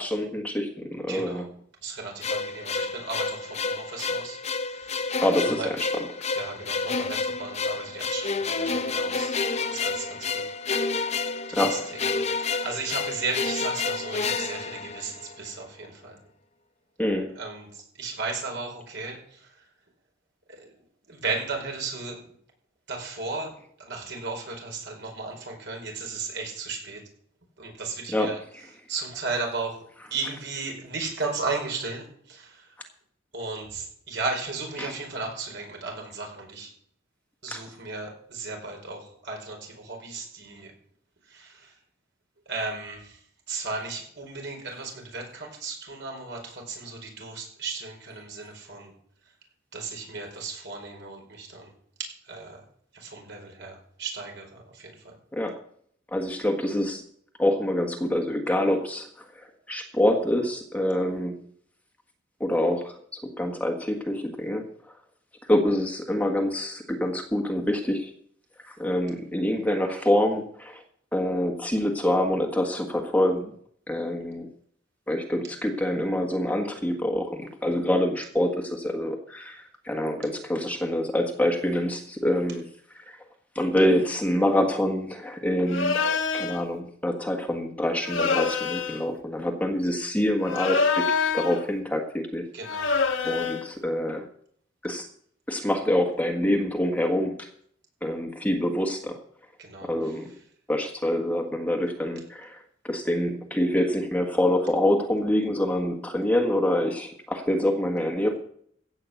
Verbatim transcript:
Stunden-Schichten. Genau, äh, das ist relativ angenehm. Also ich bin arbeite auch vom Homeoffice aus. Ah, das ist ja entspannt. Ja, genau. Noch mal Laptop machen und arbeite die acht Stunden aus. Das ist alles ganz gut. Ja. Also ich habe sehr viele, ich sag's mal so, ich habe sehr viele Gewissensbisse auf jeden Fall. Mhm. Und ich weiß aber auch, okay, wenn, dann hättest du davor, nachdem du aufgehört hast, halt nochmal anfangen können. Jetzt ist es echt zu spät. Und das wird ja. mir zum Teil aber auch irgendwie nicht ganz eingestellt. Und ja, ich versuche mich auf jeden Fall abzulenken mit anderen Sachen. Und ich suche mir sehr bald auch alternative Hobbys, die ähm, zwar nicht unbedingt etwas mit Wettkampf zu tun haben, aber trotzdem so die Durst stillen können im Sinne von, dass ich mir etwas vornehme und mich dann äh, ja, vom Level her steigere, auf jeden Fall. Ja, also ich glaube, das ist auch immer ganz gut. Also egal, ob es Sport ist ähm, oder auch so ganz alltägliche Dinge. Ich glaube, es ist immer ganz, ganz gut und wichtig, ähm, in irgendeiner Form äh, Ziele zu haben und etwas zu verfolgen. Ähm, weil ich glaube, es gibt einem immer so einen Antrieb auch. Und also gerade im Sport ist das ja so, keine Ahnung, ganz klassisch, wenn du das als Beispiel nimmst, ähm, man will jetzt einen Marathon in, keine Ahnung, einer Zeit von drei Stunden und dreißig Minuten laufen. Und dann hat man dieses Ziel, man arbeitet wirklich darauf hin tagtäglich. Und äh, es, es macht ja auch dein Leben drumherum ähm, viel bewusster. Genau. Also beispielsweise hat man dadurch dann das Ding, okay, ich will jetzt nicht mehr faul auf der Haut rumliegen, sondern trainieren oder ich achte jetzt auf meine Ernährung.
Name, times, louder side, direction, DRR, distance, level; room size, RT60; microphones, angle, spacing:
voice 1, 0.0-1.5 5.2-6.1 11.5-11.9 17.0-17.3 28.1-28.7 34.8-35.0 37.5-37.6 55.3-55.6 56.1-57.0 57.4-59.1 59.3-61.4 62.4-64.7 65.5-68.1 68.7-70.8 71.1-73.5 73.9-74.5 75.1-82.7 83.5-92.4 92.7-92.8 93.2-94.3 94.8-95.1 95.5-97.5 98.0-99.2 99.8-100.3 100.7-108.4, left 1 dB, 10° left, 3 dB, 1.5 m, -26 dB
voice 2, 1.1-1.4 1.8-4.4 4.6-5.1 5.6-5.7 6.3-9.3 9.7-10.4 11.5-11.6 11.9-12.0 12.4-16.2 17.4-19.4 20.5-20.7 21.1-22.2 22.9-23.5 23.8-27.0 27.6-28.4 28.9-29.8 30.1-32.6 33.3-36.7 37.4-40.7 41.3-41.6 42.5-43.2 43.5-48.9 49.7-51.7 52.0-52.6 52.9-55.1 92.5-92.9 99.6-99.9, right 3 dB, 60° right, 1 dB, 5.0 m, -35 dB
sound 1, 2.2-15.5, left 4 dB, 35° left, 0.8 m, -29 dB
Libra swing sound effect, 85.7-86.6 88.0-89.1 90.4-91.7 92.6-93.7, left 5 dB, 75° left, 1.6 m, -26 dB
16.0 x 5.9 x 8.3 m, 0.63 s
head